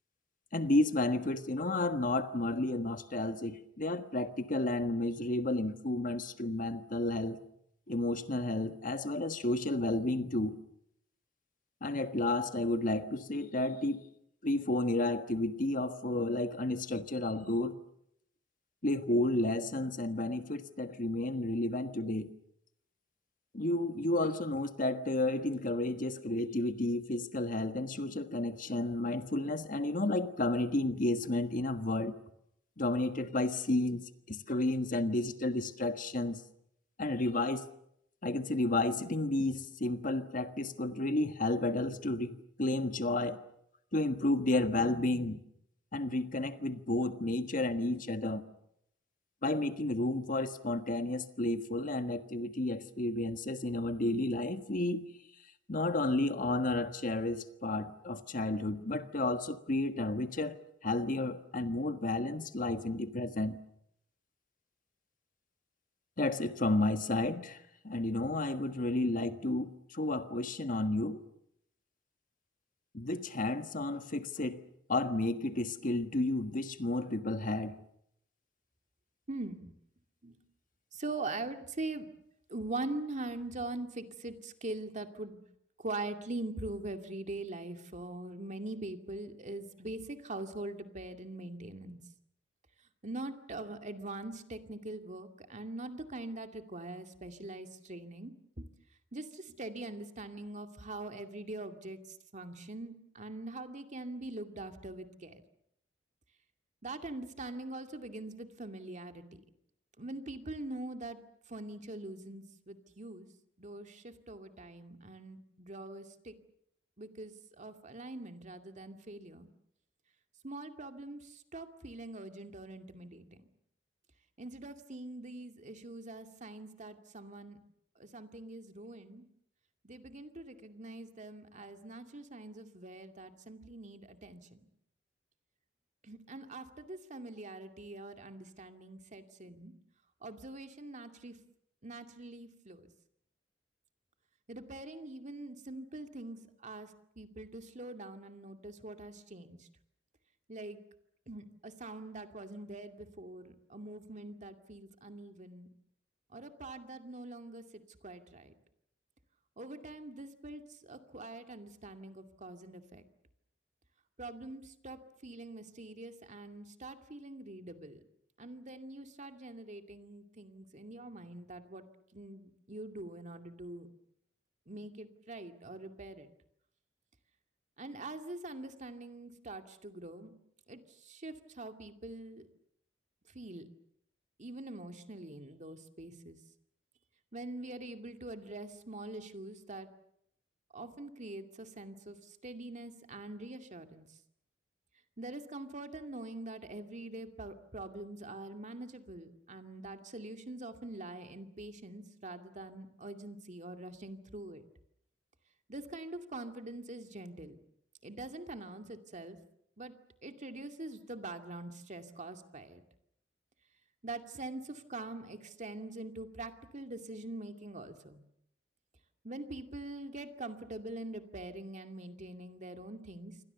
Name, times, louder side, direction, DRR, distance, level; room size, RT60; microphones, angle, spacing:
voice 1, 0.5-7.4 7.9-10.6 11.8-14.1 14.4-17.7 18.8-22.3 23.5-32.1 32.8-34.0 34.3-36.4 37.0-37.7 38.2-43.4 43.9-45.4 45.9-48.4 49.4-55.1 55.7-60.6 60.8-63.6 66.2-71.2 72.9-74.6 74.9-77.7, left 2 dB, 45° left, 9 dB, 1.5 m, -32 dB
voice 2, 79.3-79.7 80.2-80.4 80.9-82.1 82.5-85.4 85.8-92.0 93.0-98.3 98.6-98.7 99.1-105.4 106.8-109.4 110.0-111.2 111.5-113.3 113.6-116.4 117.0-119.5 120.4-123.5 124.4-127.6 128.0-129.2 129.8-134.6 136.0-139.7 140.2-141.4 141.8-142.9 144.5-149.7 150.5-150.8 151.3-155.7 156.3-158.5 159.6-163.0 164.2-168.0 168.4-171.8 172.1-173.9 174.7-176.3 177.8-180.3 180.7-182.5 183.3-183.7 184.4-186.4 187.3-189.9 190.7-194.1 195.2-204.6 205.7-207.6 208.0-209.4 209.8-209.9 210.2-212.8 214.0-218.2 219.2-223.4, right 2 dB, 40° right, 6 dB, 2.4 m, -43 dB
28.0 x 24.5 x 7.0 m, 0.74 s
head